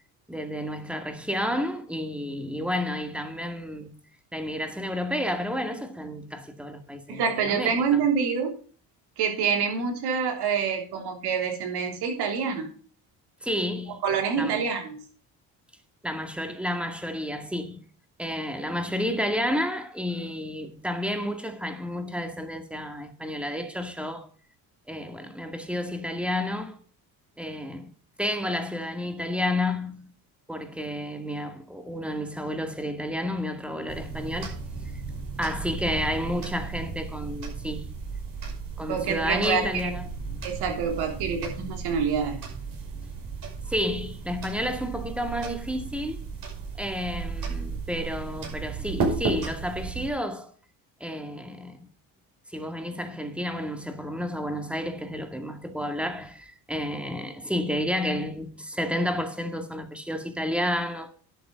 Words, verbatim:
de, de nuestra región y, y bueno, y también la inmigración europea, pero bueno, eso está en casi todos los países. Exacto, yo tengo entendido que tiene mucha eh, como que descendencia italiana. Sí. O colonias la, italianas. La, mayor, la mayoría, sí. Eh, la mayoría italiana y también mucho, mucha descendencia española. De hecho, yo, eh, bueno, mi apellido es italiano, eh, tengo la ciudadanía italiana porque mi, uno de mis abuelos era italiano, mi otro abuelo era español. Así que hay mucha gente con, sí, con porque ciudadanía italiana. Exacto, que puede adquirir estas nacionalidades. Sí, la española es un poquito más difícil, eh, pero, pero sí, sí, los apellidos, eh, si vos venís a Argentina, bueno, no sé, por lo menos a Buenos Aires, que es de lo que más te puedo hablar, eh, sí, te diría que el setenta por ciento son apellidos italianos,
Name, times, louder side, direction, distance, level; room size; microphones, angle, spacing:
voice 1, 0.3-4.0 4.3-8.0 13.4-14.0 14.4-14.6 16.0-17.8 18.2-24.3 24.9-26.8 27.4-27.9 28.2-30.1 30.5-34.6 35.4-37.9 38.8-40.1 43.7-46.2 46.8-50.5 51.0-51.9 52.5-61.1, left 1 dB, 5° right, 2.1 m, -31 dB
voice 2, 7.1-8.5 9.2-12.7 14.0-15.0 38.9-39.9 40.4-42.4, right 6 dB, 80° right, 3.4 m, -26 dB
sound 1, 33.9-50.1, right 4 dB, 55° right, 5.5 m, -34 dB
11.0 x 6.9 x 6.4 m
cardioid pair, 85°, 38 cm